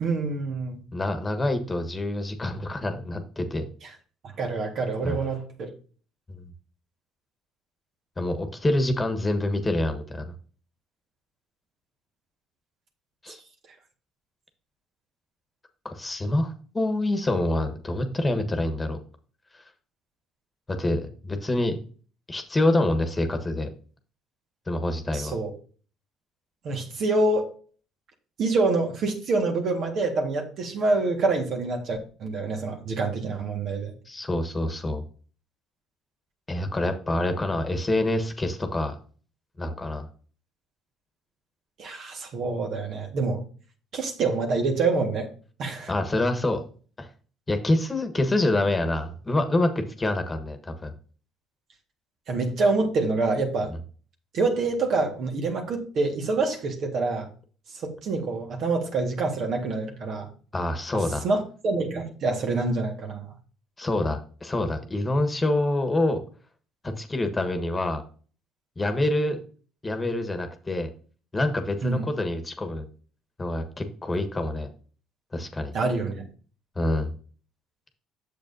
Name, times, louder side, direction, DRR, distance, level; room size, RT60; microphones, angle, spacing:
voice 1, 0.0-0.8 4.4-5.7 13.3-13.4 25.1-25.5 26.6-27.5 28.4-33.9 41.8-43.4 43.9-45.3 45.6-45.9 52.3-53.7 54.3-57.3 57.7-60.3 60.9-63.3 71.8-72.1 75.7-76.2, right 3 dB, 55° right, 3 dB, 1.7 m, -26 dB
voice 2, 0.9-3.6 5.0-5.2 6.3-6.5 8.2-10.3 13.2-13.4 15.8-19.0 20.7-21.8 22.3-23.7 24.7-25.3 34.1-35.0 36.5-39.0 39.6-40.1 45.9-46.6 47.0-47.1 47.5-50.9 60.5-61.2 63.8-66.2 67.0-68.0 68.8-69.4 69.8-70.9 71.3-72.8 73.4-74.7 75.3-75.7 76.7-77.1, left 1 dB, 20° left, 7 dB, 1.3 m, -26 dB
8.7 x 6.9 x 2.7 m, 0.41 s
hypercardioid pair, 60°, 0 cm